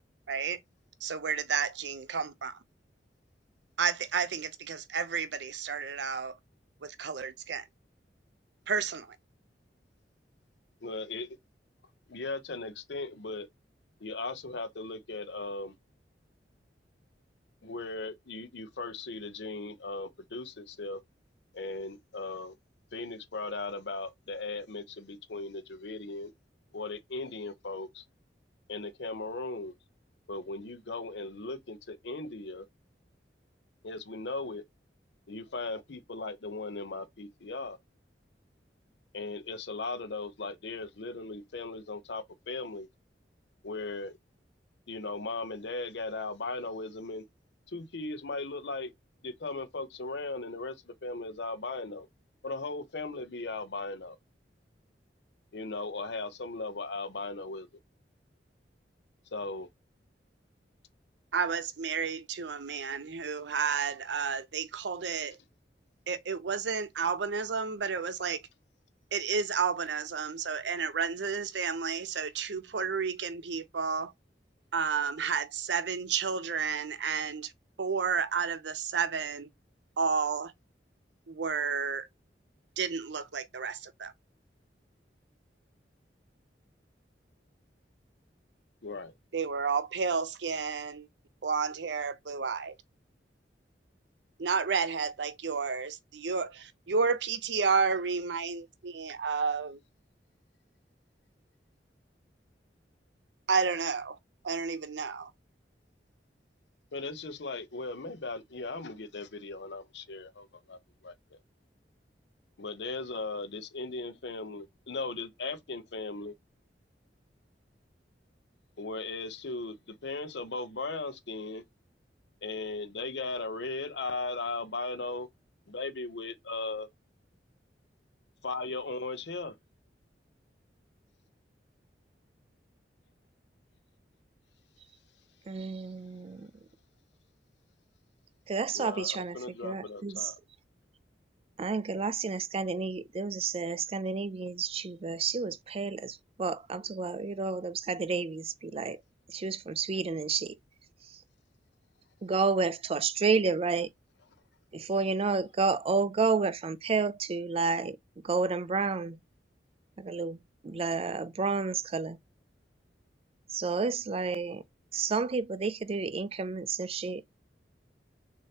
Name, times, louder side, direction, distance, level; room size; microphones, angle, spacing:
voice 1, 0.3-0.6 1.0-2.6 3.8-6.4 6.8-7.7 8.7-9.2 61.3-65.4 66.1-68.4 69.1-74.1 74.7-77.5 77.8-79.5 80.0-80.5 81.3-82.1 82.8-84.1 89.3-91.1 91.4-92.8 94.4-99.8 103.5-104.2 104.4-105.3, right 5 dB, 80° right, 0.6 m, -31 dB
voice 2, 10.8-11.3 12.1-13.5 14.0-15.8 17.6-21.0 21.5-22.5 22.9-26.3 26.7-28.0 28.7-29.7 30.3-32.7 33.8-34.6 35.3-37.8 39.1-42.9 43.6-44.2 44.9-47.2 47.7-48.9 49.2-52.1 52.4-54.2 55.5-57.7 59.3-59.7 88.8-89.1 106.9-110.8 111.0-111.4 112.6-116.3 118.8-121.6 122.4-125.3 125.7-126.9 128.4-129.6 138.7-140.3, left 3 dB, 75° left, 0.8 m, -37 dB
voice 3, 135.5-136.5 138.5-139.4 139.6-140.3 141.6-149.0 149.3-150.6 152.2-153.9 154.7-158.0 158.2-159.2 160.0-160.4 160.6-162.2 163.5-164.6 164.9-167.2, right 4 dB, 35° right, 0.4 m, -30 dB
6.4 x 2.8 x 2.8 m
head